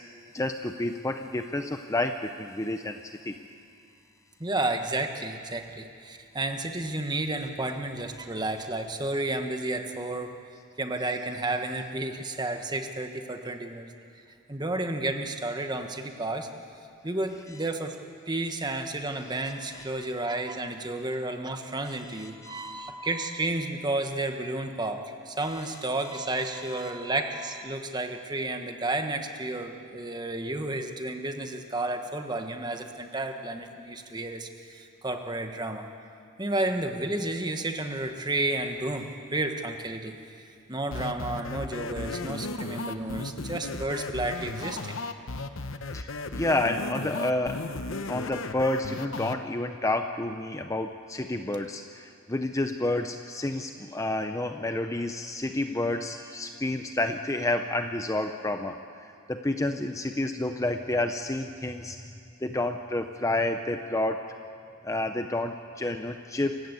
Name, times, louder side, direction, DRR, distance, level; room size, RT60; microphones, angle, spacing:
voice 1, 0.3-3.4 19.7-19.8 21.9-22.7 45.9-47.6 48.1-62.0 62.4-64.2 64.8-66.6, left 2 dB, 15° left, 6 dB, 0.6 m, -30 dB
voice 2, 4.4-10.3 10.8-13.9 14.5-16.5 17.0-17.9 18.3-35.9 36.4-40.4 40.7-45.0, right 2 dB, 20° right, 6 dB, 1.3 m, -31 dB
sound 1, 40.9-49.3, left 2 dB, 60° left, 1.0 m, -35 dB
28.0 x 15.5 x 8.2 m, 2.4 s
head